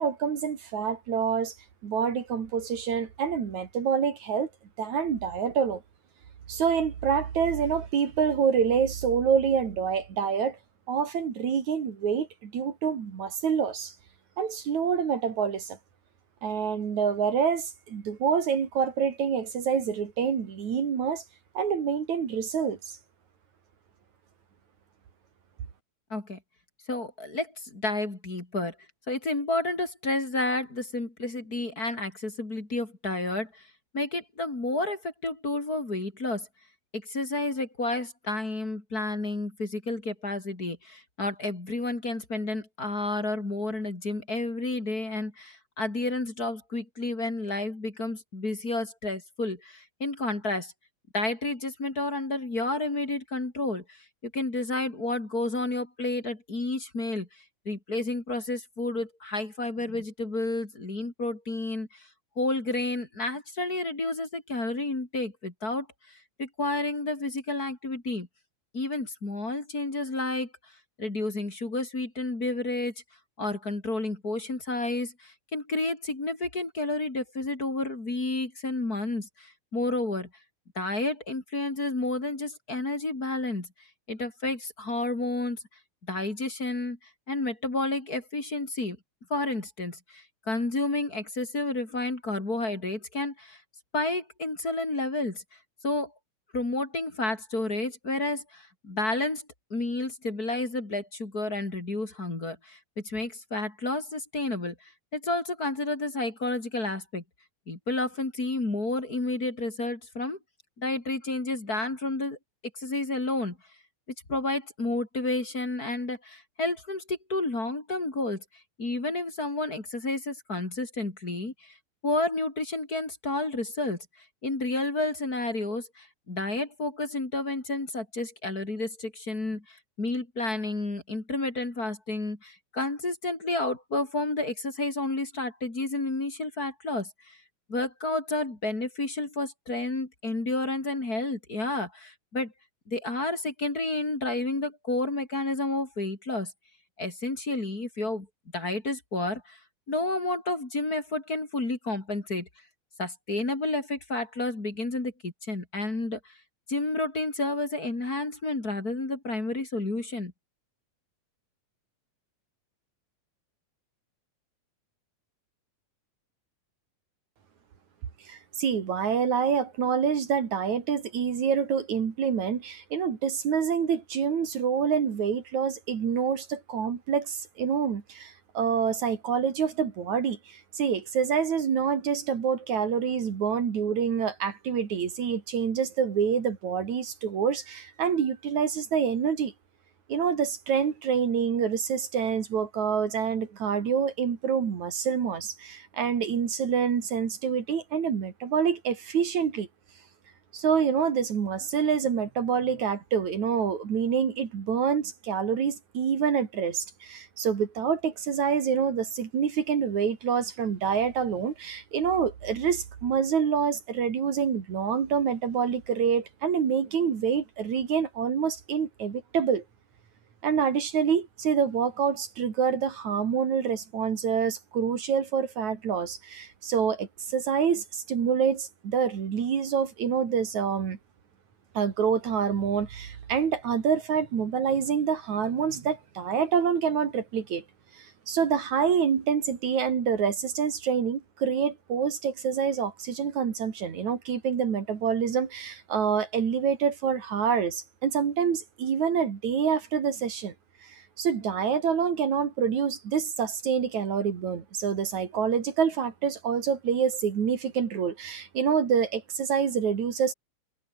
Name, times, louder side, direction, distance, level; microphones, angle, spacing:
voice 1, 0.0-1.5 1.8-4.5 4.8-5.8 6.5-10.6 10.9-14.0 14.4-15.8 16.4-21.2 21.6-23.0 168.2-189.5 190.1-199.7 200.5-219.6 220.4-231.0 231.8-237.6 237.9-250.5 250.8-260.3, right 7 dB, 65° right, 3.7 m, -27 dB
voice 2, 26.9-28.7 29.1-33.6 33.9-36.5 36.9-50.7 51.1-57.3 57.7-62.1 62.4-68.3 68.7-70.5 71.0-72.9 73.4-80.3 80.8-83.7 84.1-85.6 86.1-87.0 87.3-89.0 89.3-93.6 93.9-95.4 95.8-96.1 96.5-99.5 99.7-102.8 103.0-104.7 105.1-107.2 107.7-110.4 110.8-112.4 112.8-113.6 114.3-118.4 118.8-121.7 122.0-124.0 124.4-137.4 137.7-142.5 142.9-146.5 147.0-148.3 148.5-149.6 149.9-152.5 153.0-156.2 156.7-160.3, left 2 dB, 25° left, 4.3 m, -30 dB
omnidirectional pair, 3.7 m